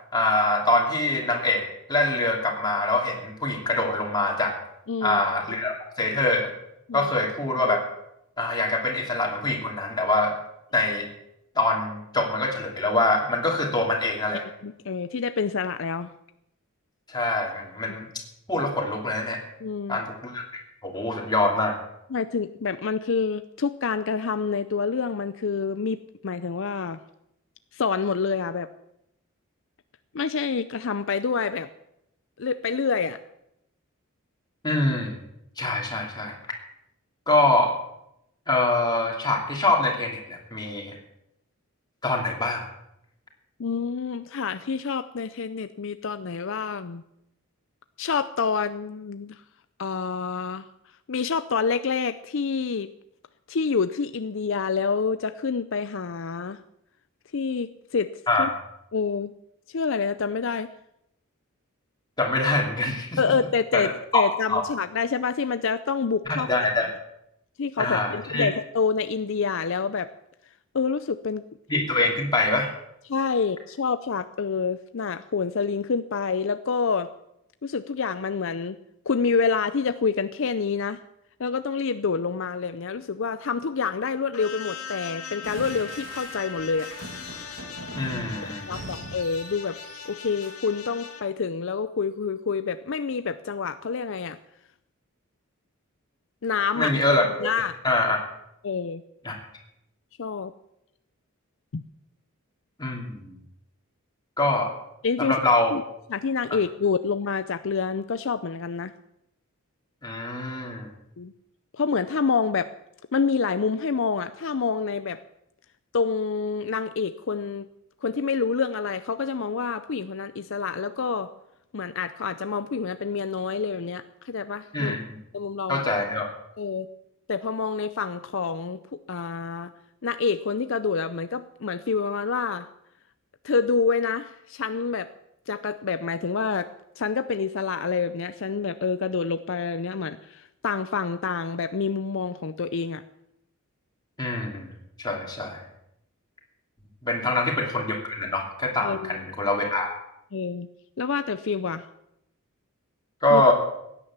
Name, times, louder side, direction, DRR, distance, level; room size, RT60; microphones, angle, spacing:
voice 1, 0.1-4.5 5.0-6.5 6.9-7.8 8.4-10.3 10.7-11.1 11.5-14.4 17.1-18.1 18.5-19.4 19.9-21.7 34.6-35.2 35.6-36.3 37.3-37.7 38.5-41.0 42.0-42.6 58.3-58.5 62.2-63.2 63.7-63.9 64.1-64.2 64.5-64.6 66.5-66.9 67.8-68.5 71.7-72.7 88.0-88.9 96.8-97.5 97.8-98.2 99.2-99.4 102.8-103.4 104.4-104.7 105.2-105.7 110.0-110.9 124.7-125.0 125.7-126.3 144.2-144.7 145.0-145.6 147.0-150.0 153.2-153.5, left 2 dB, 20° left, 1 dB, 2.8 m, -24 dB
voice 2, 4.9-5.2 6.9-7.1 14.6-16.1 19.6-20.0 22.1-27.0 27.7-28.7 30.1-31.7 32.4-33.2 43.6-47.0 48.0-49.4 49.8-50.7 51.1-52.9 53.5-56.6 57.3-58.1 58.4-58.5 58.9-59.3 59.7-60.7 63.2-66.7 67.6-70.1 70.7-71.4 73.1-77.1 77.6-78.8 79.1-81.0 81.4-86.9 88.4-89.8 90.0-94.4 96.4-96.9 97.4-97.8 98.6-99.0 100.2-100.5 101.7-101.8 105.0-105.4 105.7-105.8 106.1-108.9 111.2-111.3 111.7-112.7 113.1-115.2 115.9-117.7 118.0-121.3 121.7-125.0 125.3-125.8 126.6-126.9 127.3-129.7 130.0-132.7 133.4-135.1 135.5-136.7 137.0-143.0 148.8-149.2 150.3-150.7 151.0-151.9 153.3-153.4, left 5 dB, 60° left, 12 dB, 0.5 m, -27 dB
Marcato Trupet, 84.3-91.2, left 6 dB, 90° left, 2.2 m, -40 dB
sound 1, 85.4-90.6, right 2 dB, 60° right, 2.6 m, -41 dB
16.5 x 9.9 x 7.3 m, 0.80 s
head